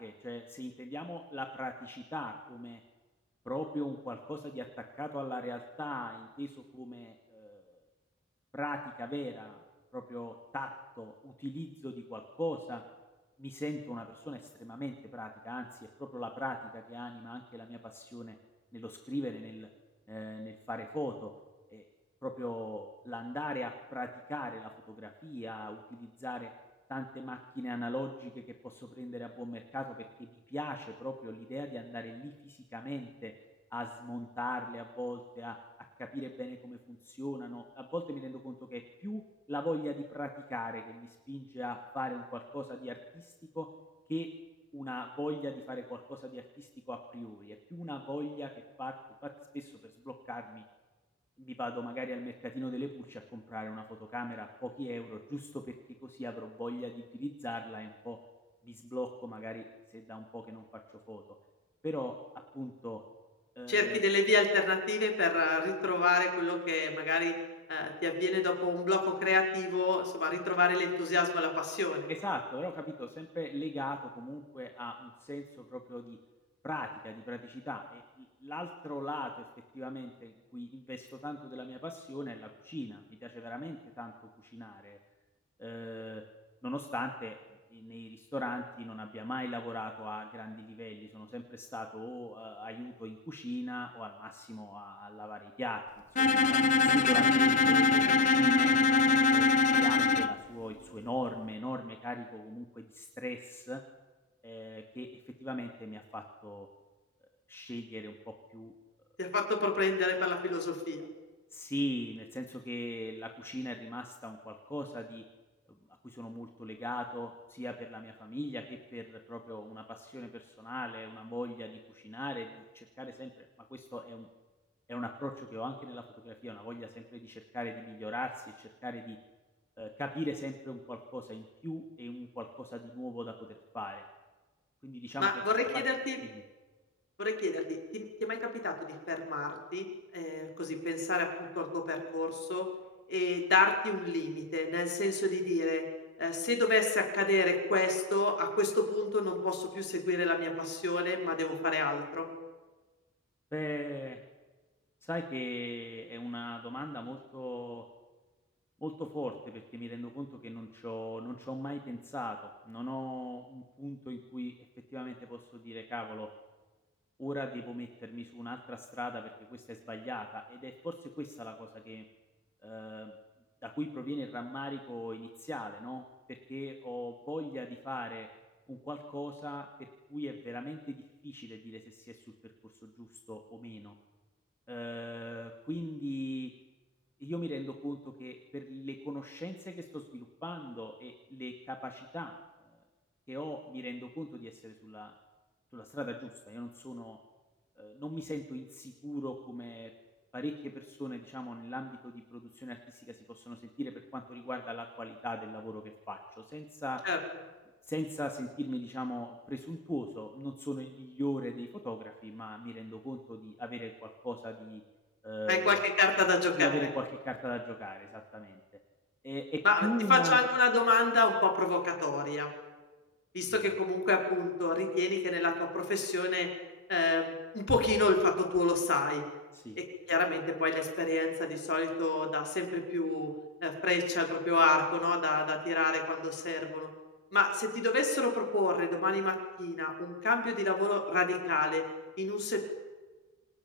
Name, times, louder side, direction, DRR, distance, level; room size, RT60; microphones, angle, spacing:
voice 1, 0.0-2.8 3.5-7.8 8.5-9.6 9.9-10.7 11.0-12.8 13.4-15.7 16.0-18.4 18.7-19.7 20.1-21.3 21.7-21.9 22.2-26.5 26.9-33.3 33.7-35.6 36.0-39.2 39.5-43.7 44.1-44.3 44.7-48.5 48.8-49.0 49.2-50.6 51.4-55.7 56.0-58.2 58.6-59.6 59.9-60.6 61.1-61.2 61.8-62.1 62.5-63.0 63.6-64.0 72.1-76.2 76.6-79.5 79.7-84.1 84.4-85.0 85.6-86.2 86.6-87.4 87.7-95.8 96.2-98.7 99.3-103.8 104.4-106.7 107.5-108.1 108.5-108.7 111.5-115.2 115.7-115.8 116.0-123.5 123.7-124.3 124.9-129.2 129.8-134.0 134.8-135.3 135.7-135.8 136.2-136.4 153.5-154.2 155.0-157.8 158.8-162.4 162.7-164.5 164.9-166.3 167.2-172.0 172.6-173.1 173.6-178.3 178.7-182.5 182.8-183.9 184.7-186.5 187.2-192.4 193.3-195.1 195.7-197.2 197.8-199.9 200.3-207.0 207.8-214.8 215.2-215.8 216.6-218.6 219.2-220.4 223.5-223.6 229.5-229.8, left 1 dB, 15° left, 3 dB, 2.2 m, -40 dB
voice 2, 63.7-67.3 67.7-72.1 109.2-111.1 135.2-136.2 137.2-138.4 138.6-138.7 139.1-139.9 140.1-141.3 141.5-142.6 143.1-145.8 146.2-152.3 207.0-207.2 215.5-216.8 219.6-222.5 223.3-226.5 226.9-229.2 229.8-233.3 233.6-236.9 237.3-241.8 242.2-242.7, left 3 dB, 60° left, 3 dB, 5.2 m, -29 dB
Bowed string instrument, 96.2-100.4, left 4 dB, 40° left, 1.1 m, -24 dB
28.0 x 27.0 x 7.3 m, 1.2 s
head